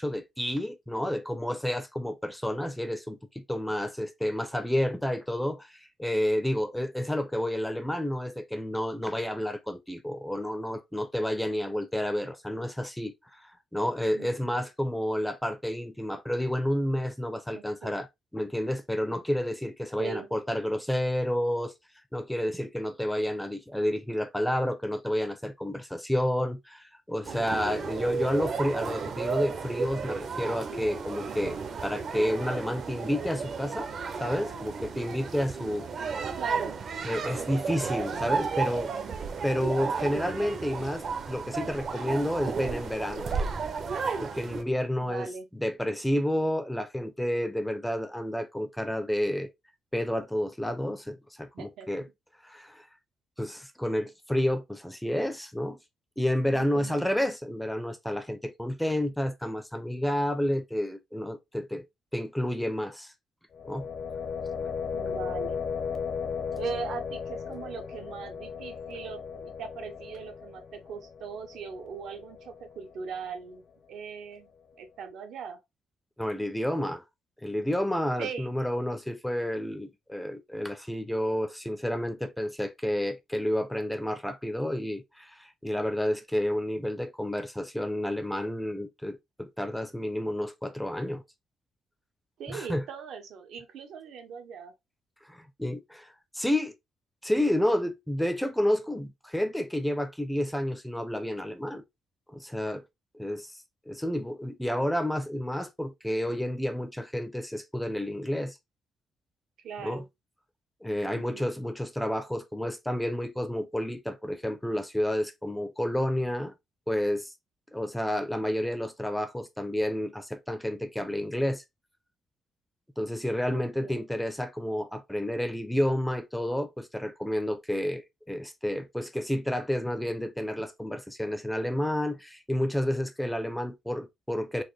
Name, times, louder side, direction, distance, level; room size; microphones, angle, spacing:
voice 1, 0.0-18.1 18.3-21.7 22.1-33.9 34.2-35.9 37.0-39.0 39.4-43.4 44.2-49.5 49.9-52.0 52.4-52.9 53.4-55.8 56.2-61.8 62.1-63.1 63.6-63.9 64.6-64.7 76.2-77.0 77.4-91.2 92.5-92.8 95.2-96.7 97.2-101.8 102.3-102.8 103.1-103.5 103.9-108.6 109.8-110.0 110.8-116.5 116.9-117.3 117.7-121.6 123.0-134.6, left 1 dB, 5° left, 0.4 m, -30 dB
voice 2, 14.1-14.5 17.5-17.9 20.0-20.3 36.4-36.8 45.0-45.5 51.5-51.9 56.5-57.0 64.9-65.6 66.6-75.6 78.2-78.5 92.4-94.7 109.6-110.1 111.1-111.5 123.5-124.0, right 6 dB, 80° right, 0.7 m, -40 dB
sound 1, 27.2-44.6, right 5 dB, 45° right, 0.6 m, -33 dB
sound 2, 63.5-73.4, left 6 dB, 50° left, 0.5 m, -36 dB
4.0 x 2.5 x 3.1 m
cardioid pair, 170°, 0 cm